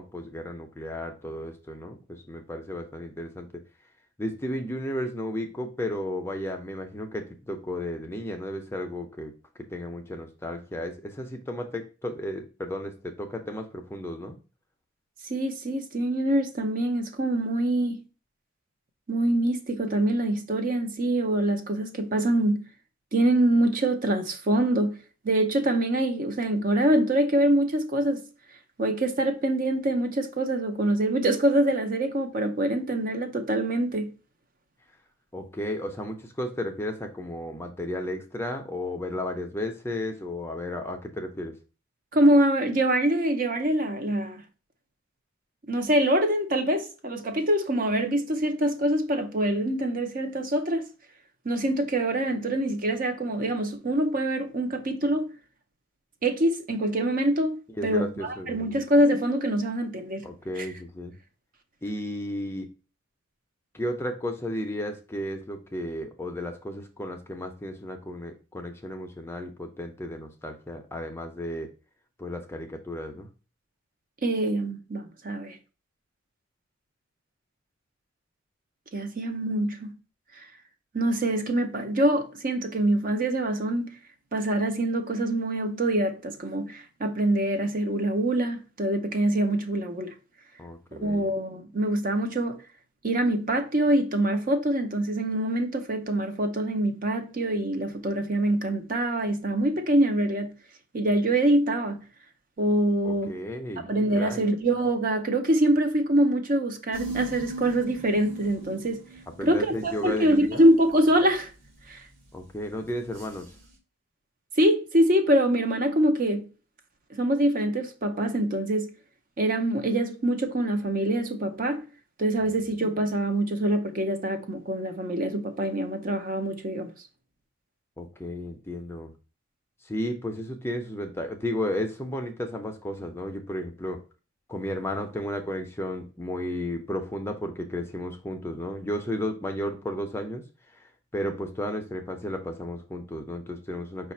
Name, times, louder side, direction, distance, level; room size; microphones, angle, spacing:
voice 1, 0.0-3.5 4.2-9.3 9.7-14.4 35.3-41.5 57.8-58.8 60.2-61.1 61.8-62.7 63.7-71.7 72.2-73.3 90.6-91.3 103.0-103.8 104.1-104.4 109.4-110.6 112.3-113.5 128.0-129.1 129.8-134.0 134.5-140.4 140.7-144.1, left 1 dB, 10° left, 0.5 m, -33 dB
voice 2, 15.3-18.0 19.1-22.6 23.1-24.9 25.2-28.2 28.8-34.1 42.1-44.4 45.7-50.8 51.5-55.3 56.2-60.2 60.6-60.7 74.2-75.6 78.9-79.9 80.9-83.9 84.3-90.1 90.9-92.6 93.0-100.5 100.9-102.0 102.6-103.3 103.8-109.0 109.4-111.5 111.9-112.0 114.6-116.5 117.1-118.9 119.4-121.8 122.2-126.9, right 1 dB, 45° right, 0.6 m, -25 dB
sound 1, 106.9-111.5 113.2-113.6, right 3 dB, 75° right, 1.4 m, -40 dB
5.1 x 2.4 x 4.1 m
head